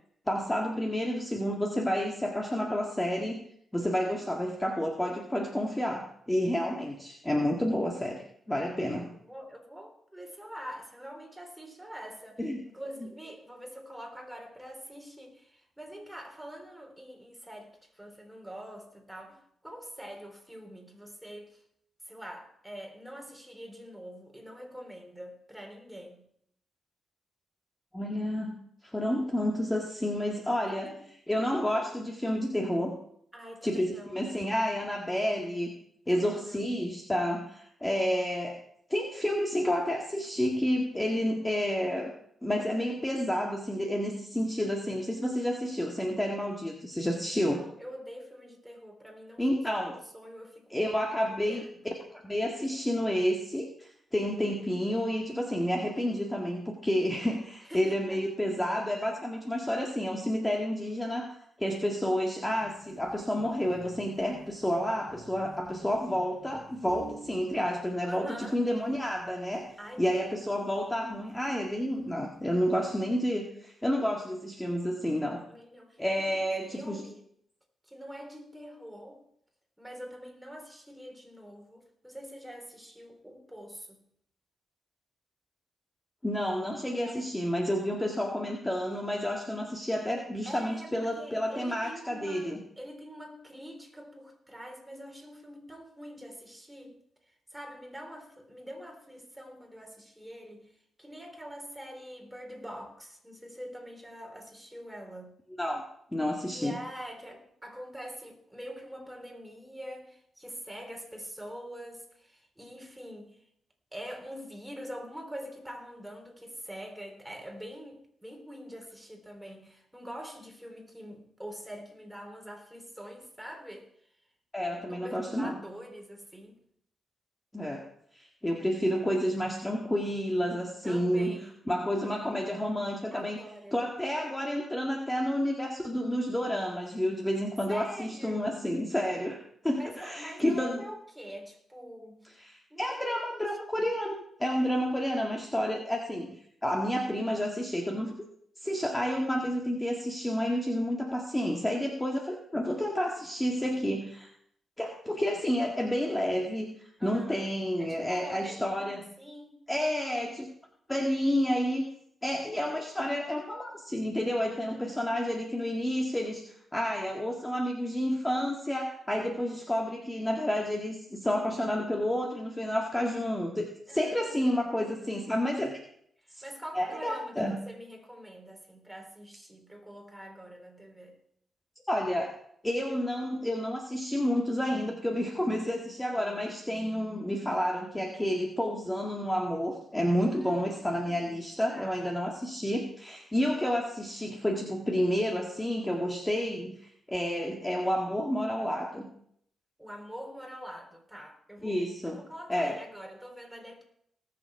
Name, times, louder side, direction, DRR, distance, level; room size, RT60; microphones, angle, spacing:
voice 1, 0.3-3.4 3.7-9.1 12.4-12.7 27.9-28.6 28.9-30.9 31.3-32.9 33.6-35.7 36.1-38.6 38.9-42.1 42.4-47.6 49.4-50.0 50.7-51.7 52.1-69.7 70.0-75.4 76.0-77.0 86.2-92.6 105.6-105.8 106.1-106.8 124.5-125.6 127.5-127.8 128.1-131.4 131.7-133.4 133.7-140.8 142.4-146.3 146.6-148.1 148.6-154.3 154.8-159.1 159.7-160.5 160.9-161.9 162.2-175.8 176.3-176.4 176.7-177.6 181.9-182.3 182.6-199.1 201.6-202.2 202.5-202.8, equal, 15° left, 1 dB, 1.8 m, -30 dB
voice 2, 9.2-12.4 12.7-21.6 22.1-26.3 30.8-31.0 33.3-34.2 36.1-36.6 47.5-50.8 51.3-51.8 57.6-58.2 68.1-68.6 69.8-70.5 75.5-77.2 77.9-79.2 79.8-84.0 87.0-87.3 90.5-97.0 97.5-100.7 101.0-105.4 106.5-113.4 113.9-123.9 124.9-126.6 130.8-131.6 133.1-133.9 137.7-138.4 139.8-142.3 142.7-143.2 143.7-143.9 157.0-157.5 157.8-159.6 164.7-165.2 173.9-175.2 176.2-181.2 190.2-192.0 199.8-201.8 202.1-203.8, equal, 5° right, 2 dB, 3.8 m, -45 dB
sound 1, 62.6-72.8, right 3 dB, 35° right, 2.2 m, -51 dB
19.5 x 7.1 x 4.7 m, 0.69 s
cardioid pair, 60°, 0 cm